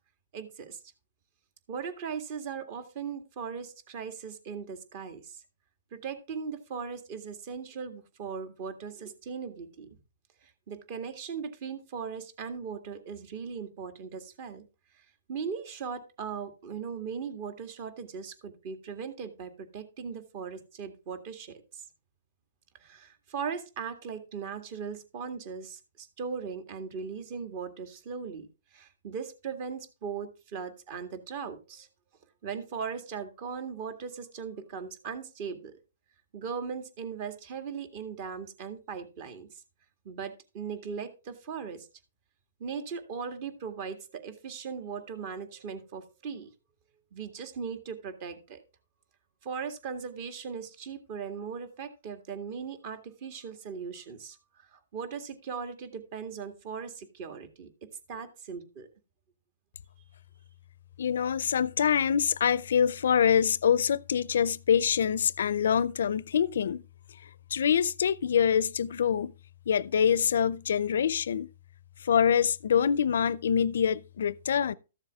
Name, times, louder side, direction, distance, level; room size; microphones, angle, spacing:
voice 1, 0.3-0.8 1.7-5.4 5.9-10.0 10.7-14.6 15.3-21.8 22.7-28.5 28.7-31.9 32.4-35.7 36.3-39.6 40.1-41.9 42.6-46.5 47.1-48.6 49.4-54.4 54.7-58.9, right 6 dB, 40° right, 1.9 m, -38 dB
voice 2, 61.0-66.8 67.5-69.3 69.7-71.5 72.0-74.7, left 8 dB, 70° left, 0.5 m, -25 dB
13.5 x 7.3 x 3.6 m
hypercardioid pair, 150°, 0 cm